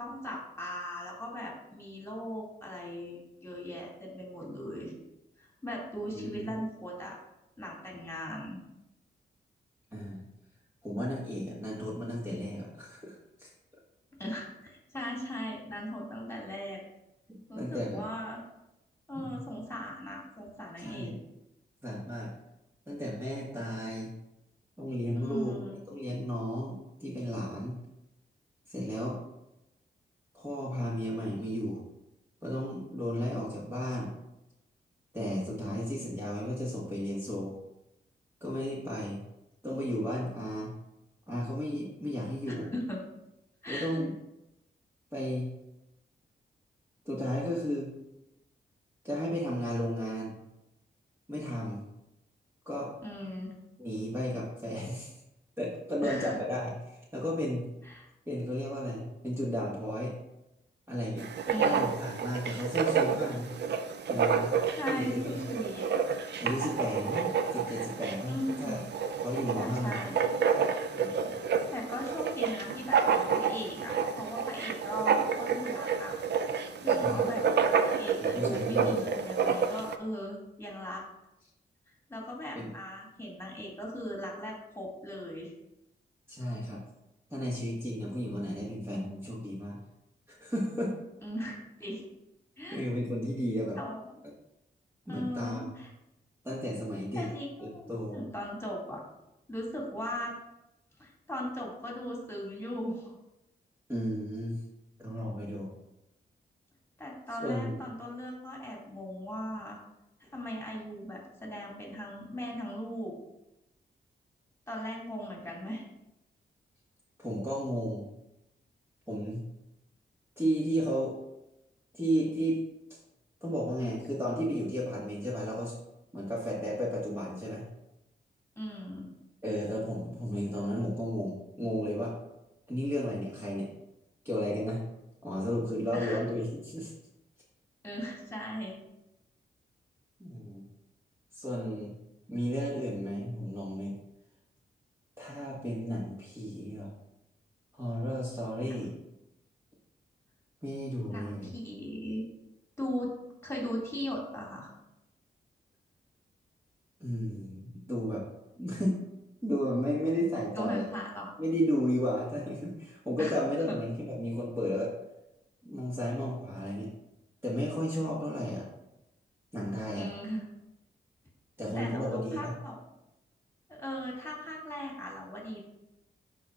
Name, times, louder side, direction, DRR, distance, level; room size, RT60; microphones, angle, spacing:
voice 1, 0.0-4.9 5.4-7.2 7.6-8.6 14.2-16.8 17.5-18.4 19.1-21.1 25.1-25.7 42.5-43.0 43.6-44.0 53.0-53.6 56.0-56.4 57.9-58.1 61.5-62.0 64.7-65.9 68.3-68.9 69.5-70.1 71.7-76.2 76.8-77.5 77.7-81.0 82.1-85.5 91.2-92.0 92.6-92.8 93.7-94.2 95.1-95.9 97.2-99.0 99.5-100.3 101.0-103.1 107.0-109.8 110.2-113.1 114.7-115.8 128.6-129.1 135.9-136.2 137.8-138.8 148.6-148.9 151.1-152.3 152.8-153.1 153.4-154.7 160.5-161.3 163.2-163.3 163.7-163.8 169.9-170.5 171.7-172.8 173.7-175.6, equal, 15° left, -2 dB, 2.1 m, -38 dB
voice 2, 6.1-6.5 9.9-10.2 10.8-13.5 17.3-18.0 19.1-19.4 20.8-21.2 21.8-22.3 22.9-24.1 24.8-25.5 25.9-27.7 28.7-29.2 30.3-31.8 32.4-34.1 35.1-37.5 38.4-39.2 39.6-40.7 41.3-42.7 43.7-44.1 45.1-45.5 47.0-47.9 49.0-50.4 51.3-51.9 52.6-52.9 53.8-55.1 55.6-56.7 57.1-57.7 58.3-60.1 60.9-61.2 61.6-63.5 64.1-64.5 64.9-65.4 66.4-68.3 68.6-68.8 69.2-70.1 70.9-71.4 76.9-77.2 78.2-79.0 82.5-82.7 86.3-86.8 87.3-89.8 90.4-91.0 92.7-93.8 95.1-95.7 96.4-97.3 97.6-98.2 103.9-104.6 105.0-105.7 107.4-107.8 117.2-118.1 119.1-119.4 120.4-121.1 121.9-122.6 122.9-123.0 123.4-125.8 126.1-127.6 129.4-132.1 132.7-133.7 134.2-134.8 135.2-136.9 140.2-140.6 141.3-141.9 142.3-143.9 145.2-146.9 147.7-148.9 150.6-151.5 157.0-158.2 158.6-159.0 159.4-160.8 161.4-164.9 165.6-166.9 167.4-168.7 169.5-170.1 171.6-172.5, equal, 15° right, -6 dB, 1.5 m, -33 dB
Writing, 61.2-80.0, right 6 dB, 65° right, 0.5 m, -29 dB
11.0 x 4.1 x 2.4 m, 0.90 s
cardioid pair, 65°, 19 cm